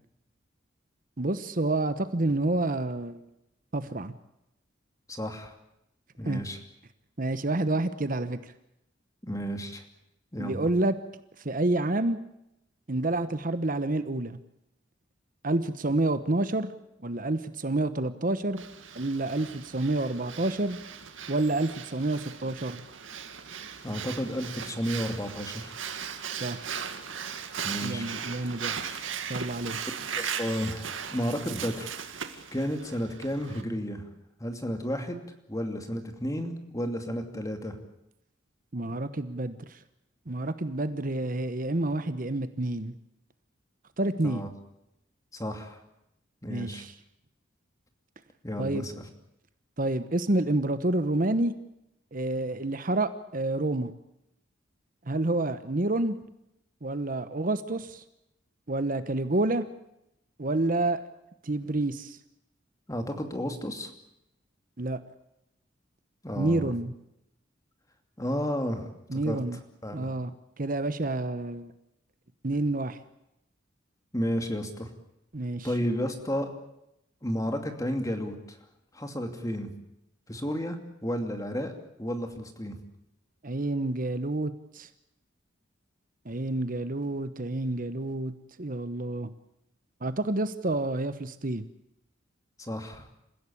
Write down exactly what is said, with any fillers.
بص، هو اعتقد ان هو طفرة. صح. ماشي. ماشي، واحد واحد كده على فكرة. ماشي. يلا. بيقول لك في اي عام اندلعت الحرب العالمية الاولى؟ ألف وتسعمية واتناشر ولا ألف وتسعمية وتلتاشر ولا ألف وتسعمية واربعتاشر ولا ألف وتسعمية وستاشر؟ أعتقد ألف وتسعمية وأربعتاشر. صح. جامد جامد يا اسطى. ان شاء الله عليك. آه، معركة بدر كانت سنة كام هجرية؟ هل سنة واحد ولا سنة اتنين ولا سنة تلاتة؟ معركة بدر. معركة بدر يا يا اما واحد يا اما اتنين. اختار اتنين. اه، صح. ماشي. ماشي. يلا طيب. اسأل. طيب، اسم الامبراطور الروماني آه، اللي حرق آه، روما، هل هو نيرون ولا أوغسطس ولا كاليجولا ولا تيبريس؟ أعتقد أغسطس. لا، اه. نيرون. اه، افتكرت نيرون. فعلا. اه كده يا باشا. اتنين واحد. ماشي يا اسطى. ماشي. طيب يا اسطى، معركة عين جالوت حصلت فين؟ في سوريا ولا العراق ولا فلسطين؟ عين جالوت. عين جالوت عين جالوت يا الله. اعتقد يا اسطى هي فلسطين. صح.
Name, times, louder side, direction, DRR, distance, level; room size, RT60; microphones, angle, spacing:
voice 1, 1.2-3.2 3.7-4.1 6.2-6.4 7.2-8.4 10.4-11.0 11.4-12.2 12.9-14.4 15.4-16.7 17.0-18.6 18.9-20.8 21.3-22.8 26.3-26.6 27.8-28.8 29.3-29.8 38.7-39.8 40.3-42.9 44.0-44.4 46.5-46.9 48.6-48.9 49.8-51.5 52.1-53.9 55.1-56.2 56.8-58.0 58.7-59.6 60.4-61.0 61.4-62.2 64.8-65.0 66.4-66.9 69.1-69.6 69.9-71.7 72.4-73.0 75.3-75.7 83.4-84.9 86.2-88.3 88.6-89.3 90.0-91.6, right 2 dB, 45° right, 12 dB, 1.1 m, -28 dB
voice 2, 5.1-5.5 6.2-6.6 9.2-9.8 10.3-10.7 23.8-25.7 27.6-28.1 30.2-31.9 32.5-34.0 34.4-35.2 35.5-37.8 44.2-44.5 45.3-45.8 46.4-46.9 48.4-49.0 62.9-63.9 66.2-66.7 68.2-69.4 69.8-70.1 74.1-74.9 75.6-76.5 77.2-78.6 78.9-79.7 80.3-81.7 82.0-82.8 92.6-93.1, equal, 15° left, 6 dB, 2.7 m, -32 dB
Breathing, 18.6-33.6, right 7 dB, 90° right, 2.1 m, -38 dB
28.0 x 16.0 x 8.7 m, 0.84 s
head